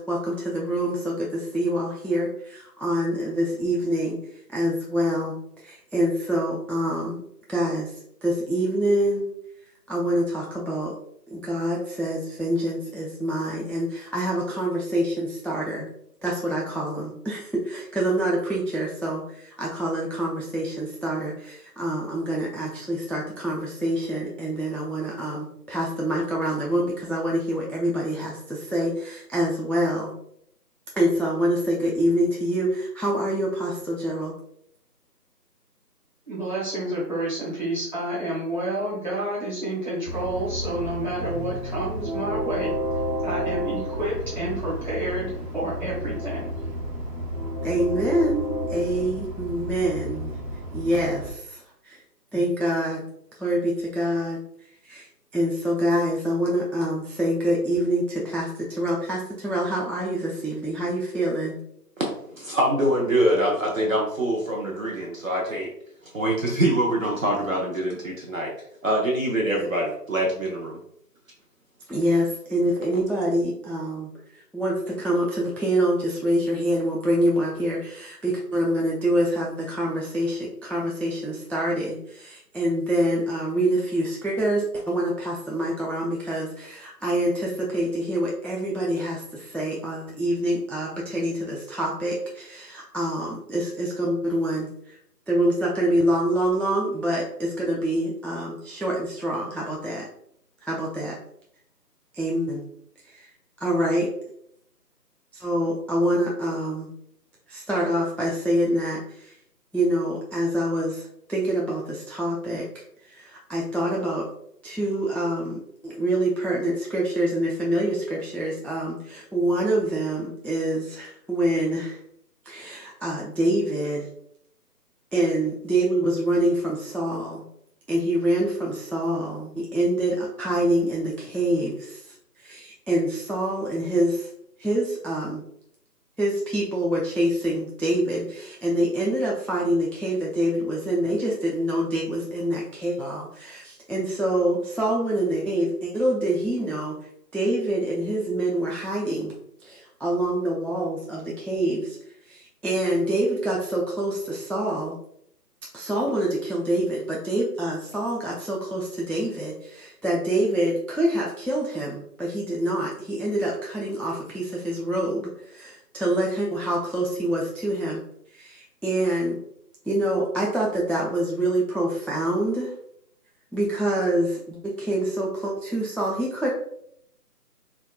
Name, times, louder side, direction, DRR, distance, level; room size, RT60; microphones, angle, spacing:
voice 1, 0.0-7.2 7.5-9.3 9.9-10.9 11.3-15.9 16.2-30.1 30.9-34.3 47.6-50.4 50.7-52.0 52.3-53.1 53.4-54.4 54.8-61.6 71.9-95.0 95.3-100.0 100.6-101.1 102.1-102.6 103.0-103.3 103.6-104.1 105.3-106.9 107.5-109.3 109.7-114.3 114.6-122.0 122.4-124.1 125.1-127.4 127.9-134.3 134.6-135.4 136.2-146.9 147.3-149.3 149.6-152.0 152.3-155.0 155.7-168.0 168.3-169.4 169.8-172.7 173.5-176.5, right 1 dB, 5° left, -4 dB, 0.3 m, -26 dB
voice 2, 36.3-42.7 43.2-46.5, right 1 dB, 30° right, -7 dB, 1.2 m, -29 dB
Train, 40.1-51.3, equal, 85° right, 1.1 m, -31 dB
voice 3, 62.3-65.7 66.1-68.5 68.8-70.8, right 1 dB, 55° right, -1 dB, 0.6 m, -24 dB
3.5 x 2.2 x 2.3 m, 0.70 s
figure-of-eight pair, 170°, 48 cm